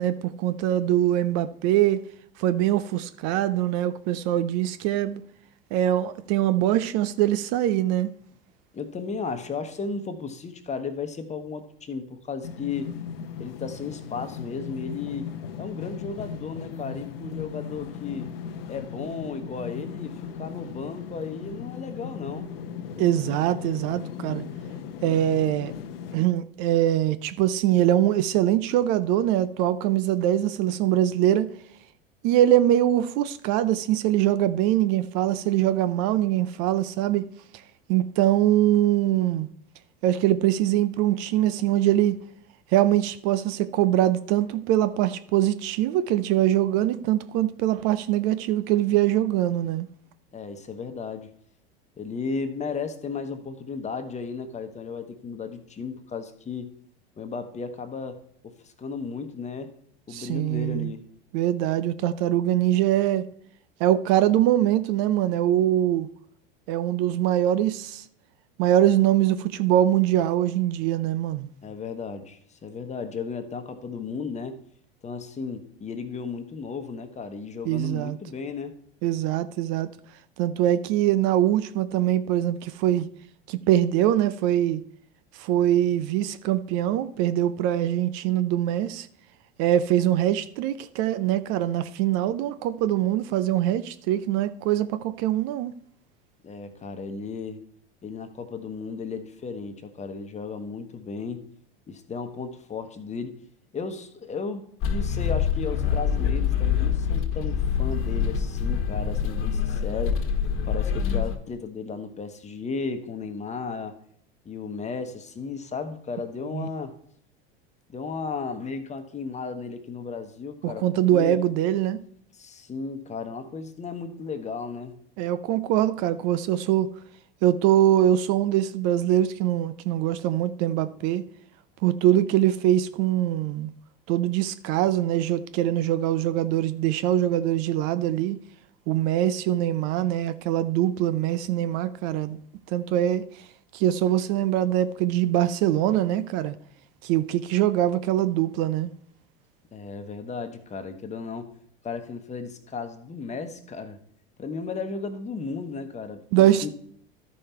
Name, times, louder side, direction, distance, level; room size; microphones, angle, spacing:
voice 1, 0.0-2.0 2.4-5.2 5.7-8.1 23.0-24.4 25.0-25.7 26.1-31.5 32.2-37.3 37.9-39.5 40.0-42.2 42.7-49.9 60.1-60.9 61.3-63.3 63.8-66.1 66.7-68.0 68.6-71.5 77.7-78.2 79.0-79.9 80.4-83.1 83.5-84.8 85.4-89.1 89.6-95.8 116.5-116.7 120.6-122.0 125.2-126.9 127.4-131.3 131.8-133.7 134.1-138.4 138.9-142.4 142.7-143.2 143.7-146.5 147.0-148.9 156.3-156.7, right 12 dB, 55° right, 0.6 m, -23 dB
voice 2, 8.7-13.0 13.4-15.3 15.6-18.3 18.7-22.5 50.3-51.3 52.0-56.7 57.2-59.8 60.1-61.1 71.6-74.6 75.0-78.7 96.4-97.6 98.0-101.4 101.9-103.4 103.7-110.2 110.7-114.0 114.4-117.0 117.9-120.9 121.1-121.4 122.3-125.0 149.7-151.5 151.8-154.0 154.4-156.7, left 5 dB, 25° left, 1.1 m, -34 dB
sound 1, 12.4-26.2, left 7 dB, 75° left, 1.0 m, -37 dB
sound 2, 104.8-111.4, left 7 dB, 45° left, 1.4 m, -25 dB
12.0 x 5.4 x 4.4 m
hypercardioid pair, 95°, 29 cm